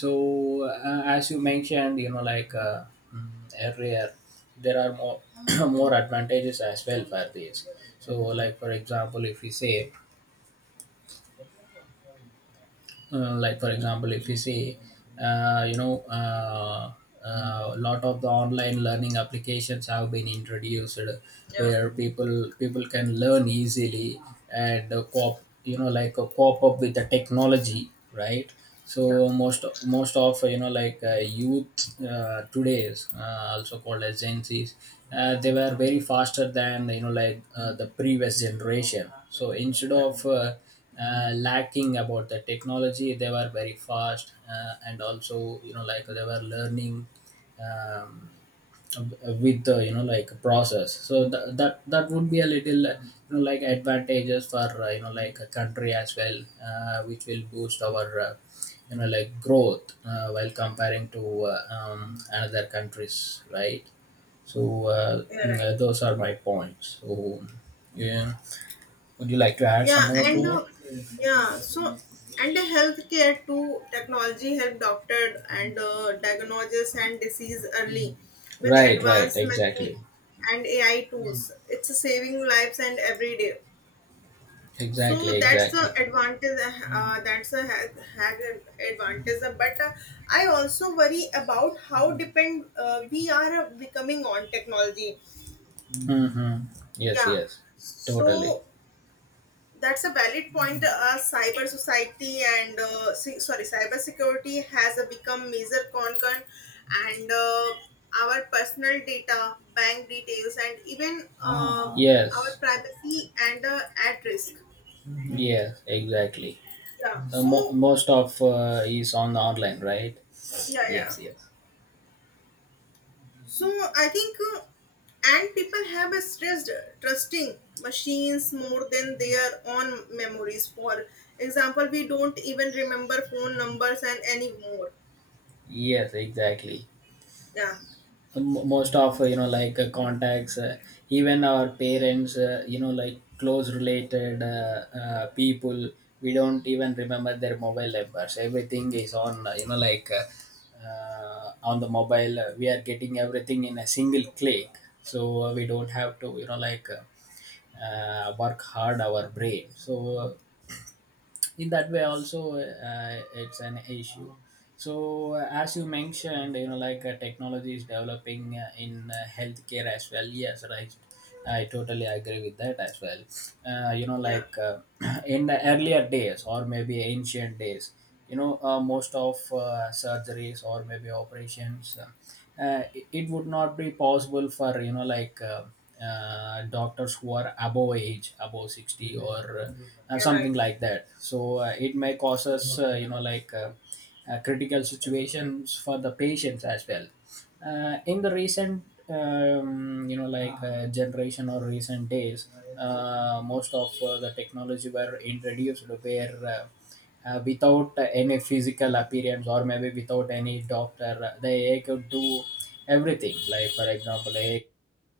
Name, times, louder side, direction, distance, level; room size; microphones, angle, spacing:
voice 1, 0.0-2.8 3.1-4.1 4.6-7.6 8.1-9.9 13.1-14.7 15.2-16.9 17.2-21.2 21.6-25.4 25.7-27.9 28.1-28.4 28.9-34.7 35.1-40.5 41.0-44.2 44.5-47.0 47.6-48.1 48.9-58.3 58.6-59.8 60.0-63.8 64.5-67.5 67.9-68.7 69.2-70.6 70.8-71.5 71.8-72.0 75.6-75.7 77.9-78.1 78.6-79.9 81.3-81.4 84.8-85.7 86.9-87.1 89.2-89.3 95.9-96.7 97.0-97.5 98.1-98.5 100.7-100.8 107.7-107.8 111.4-112.5 115.1-120.1 120.4-121.3 123.6-123.7 135.7-136.8 138.3-145.9 146.2-150.3 150.8-154.7 155.1-157.0 157.4-160.3 160.7-160.8 161.6-164.3 164.8-170.9 171.3-177.9 178.3-182.1 182.6-182.9 183.1-185.7 186.0-193.7 194.3-197.1 197.3-198.8 199.1-206.6 207.2-212.4 212.9-214.6, right 2 dB, 15° right, 0.4 m, -27 dB
voice 2, 65.3-65.6 69.8-70.6 71.2-72.0 72.3-78.1 78.6-79.9 80.4-83.6 85.1-95.1 97.1-97.4 97.8-98.6 99.8-107.8 108.1-111.9 112.3-114.5 117.0-117.7 120.7-121.2 123.5-124.6 125.2-131.0 131.4-134.9 137.5-137.8 174.2-174.4 190.2-190.5 203.7-204.3 212.1-212.6 213.4-214.6, left 4 dB, 50° left, 0.7 m, -26 dB
3.0 x 2.9 x 3.9 m
head